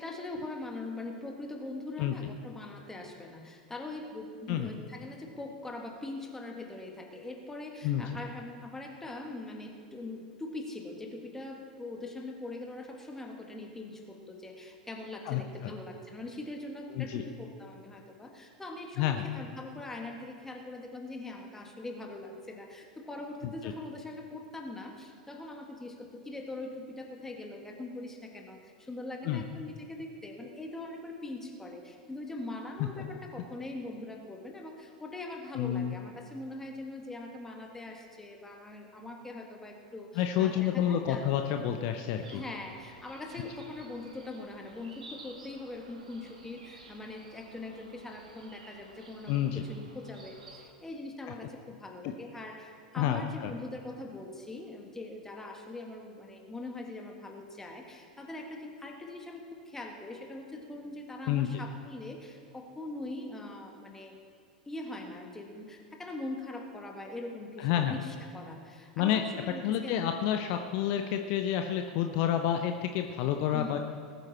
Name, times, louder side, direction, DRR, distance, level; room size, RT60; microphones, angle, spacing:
voice 1, 0.0-41.3 42.3-64.2 64.7-70.1 73.5-73.8, left 2 dB, 10° left, 2 dB, 1.8 m, -42 dB
voice 2, 15.2-15.7 16.9-17.2 19.0-19.3 23.6-23.7 29.2-29.4 32.8-32.9 35.5-35.9 40.2-42.4 49.3-49.6 52.0-52.1 53.0-53.5 61.3-61.5 67.6-68.0 69.0-69.2 69.6-73.8, left 10 dB, 45° left, 6 dB, 0.7 m, -29 dB
sound 1, 42.2-50.7, right 2 dB, 75° right, 1.8 m, -53 dB
20.0 x 9.1 x 4.3 m, 2.2 s
figure-of-eight pair, 85°, 4 cm